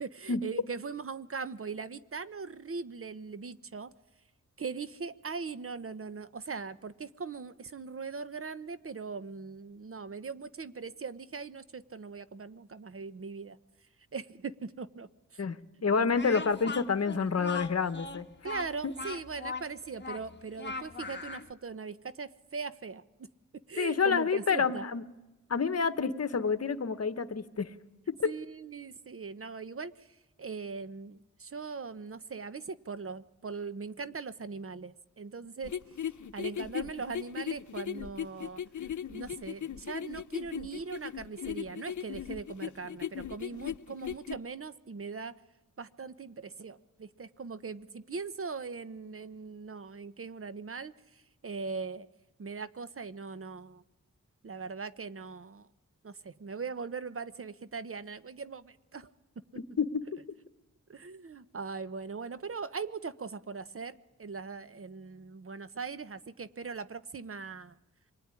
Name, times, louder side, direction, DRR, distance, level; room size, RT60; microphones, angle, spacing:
voice 1, 0.0-3.9 4.6-13.6 14.1-15.5 16.0-16.1 18.4-23.3 23.7-24.8 28.2-30.1 30.4-35.7 36.3-38.6 39.1-45.3 45.8-52.1 52.4-53.8 54.4-55.7 56.0-59.1 59.5-59.6 60.9-67.8, right 5 dB, 45° right, 14 dB, 1.0 m, -40 dB
voice 2, 15.8-18.3 18.8-18.9 23.8-25.0 25.5-27.7 28.1-28.3 59.8-60.1, left 5 dB, 55° left, 13 dB, 1.2 m, -28 dB
Speech, 16.1-21.5, left 4 dB, 35° left, 1.5 m, -39 dB
sound 1, 35.6-44.4, left 9 dB, 70° left, 0.8 m, -37 dB
25.0 x 19.5 x 9.8 m, 1.0 s
wide cardioid pair, 90°, 31 cm